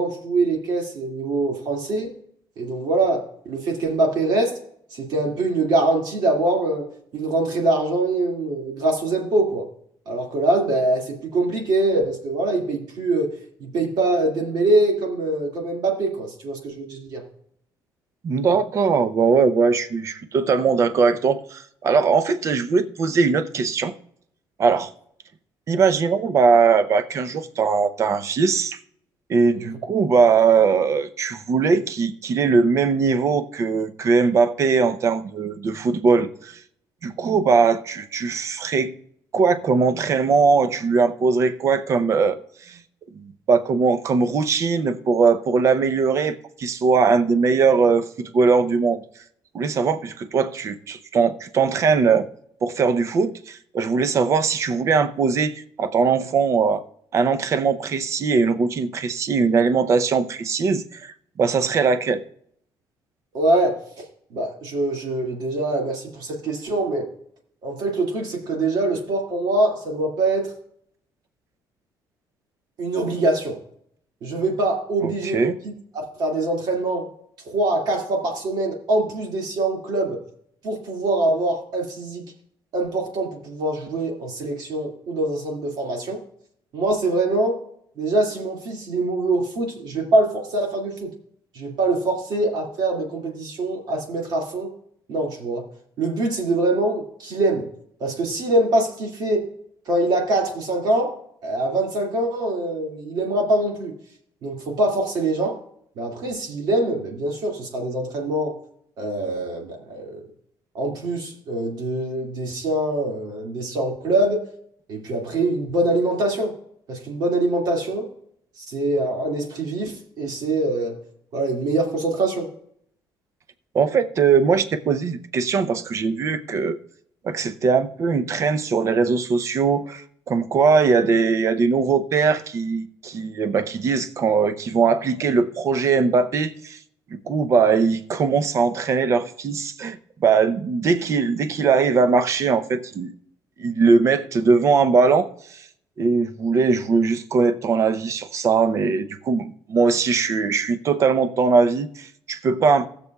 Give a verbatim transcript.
jouer les caisses au niveau français. Et donc voilà, le fait qu'Mbappé reste, c'était un peu une garantie d'avoir euh, une rentrée d'argent euh, grâce aux impôts, quoi. Alors que là, ben, c'est plus compliqué, parce que voilà, ils payent plus, euh, ils payent pas Dembélé comme, euh, comme Mbappé, quoi, si tu vois ce que je veux te dire. D'accord, bah ouais, ouais, je suis, je suis totalement d'accord avec toi. Alors, en fait, je voulais te poser une autre question. Alors, imaginons bah, bah, qu'un jour, tu as, un fils et du coup, bah, tu voulais qu'il qu'il ait le même niveau que, que Mbappé en termes de, de football. Du coup, bah, tu, tu ferais quoi comme entraînement? Tu lui imposerais quoi comme, euh, bah, comment, comme routine pour, euh, pour l'améliorer, pour qu'il soit un des meilleurs euh, footballeurs du monde? Je voulais savoir, puisque toi, tu tu t'en- tu t'entraînes pour faire du foot, bah, je voulais savoir si tu voulais imposer à ton enfant euh, un entraînement précis et une routine précise, une alimentation précise, bah, ça serait laquelle? Ouais, bah, je, je, déjà, merci pour cette question, mais en fait, le truc, c'est que déjà, le sport, pour moi, ça doit pas être une obligation. Je ne vais pas Ok, obliger mon fils à faire des entraînements trois à quatre fois par semaine, en plus des séances en club, pour pouvoir avoir un physique important, pour pouvoir jouer en sélection ou dans un centre de formation. Moi, c'est vraiment, déjà, si mon fils il est mauvais au foot, je ne vais pas le forcer à faire du foot. Je ne vais pas le forcer à faire des compétitions, à se mettre à fond. Non, tu vois. Le but, c'est de vraiment qu'il aime. Parce que s'il n'aime pas ce qu'il fait quand il a quatre ou cinq ans, euh, à vingt-cinq ans, euh, il n'aimera pas non plus. Donc, il ne faut pas forcer les gens. Mais après, s'il aime, ben, bien sûr, ce sera des entraînements euh, ben, euh, en plus euh, de, des siens, euh, des siens en club. Et puis après, une bonne alimentation. Parce qu'une bonne alimentation, c'est un un esprit vif et c'est euh, voilà, une meilleure concentration. en fait, euh, moi, je t'ai posé cette question parce que j'ai vu que, bah, que c'était un peu une trend sur les réseaux sociaux, comme quoi il y a des, il y a des nouveaux pères qui, qui, bah, qui disent qu'en- qu'ils vont appliquer le projet Mbappé. Du coup, bah, ils commencent à entraîner leur fils. Bah, dès qu'il, dès qu'il arrive à marcher, en fait, ils, ils le mettent devant un ballon. Et je voulais, je voulais juste connaître ton avis sur ça, mais du coup, moi aussi, je suis, je suis totalement de ton avis. Tu peux pas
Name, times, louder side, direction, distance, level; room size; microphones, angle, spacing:
voice 1, 0.0-2.1 2.6-4.5 4.9-6.9 7.1-9.7 10.1-13.3 13.6-17.2 29.5-29.7 63.3-63.8 64.3-67.1 67.6-70.5 72.8-73.6 74.2-77.1 77.5-80.2 80.6-82.2 82.7-86.2 86.7-87.6 88.0-91.1 91.5-94.7 95.1-95.6 96.0-97.7 98.0-99.5 99.9-101.1 101.4-103.9 104.4-105.6 106.0-108.6 109.0-110.2 110.7-114.4 114.9-116.5 116.9-118.1 118.6-121.0 121.3-122.5, right 2 dB, 55° right, 2.2 m, -23 dB
voice 2, 18.2-23.9 24.6-24.9 25.7-28.8 29.3-36.6 37.0-38.9 39.3-42.4 42.7-42.8 43.5-49.0 49.5-52.3 52.6-56.8 57.1-62.2 75.0-75.6 123.7-126.8 127.2-136.8 137.3-143.1 143.6-145.6 146.0-152.9, right 5 dB, 40° right, 0.6 m, -20 dB
19.0 x 6.7 x 2.3 m
cardioid pair, 170°, 8 cm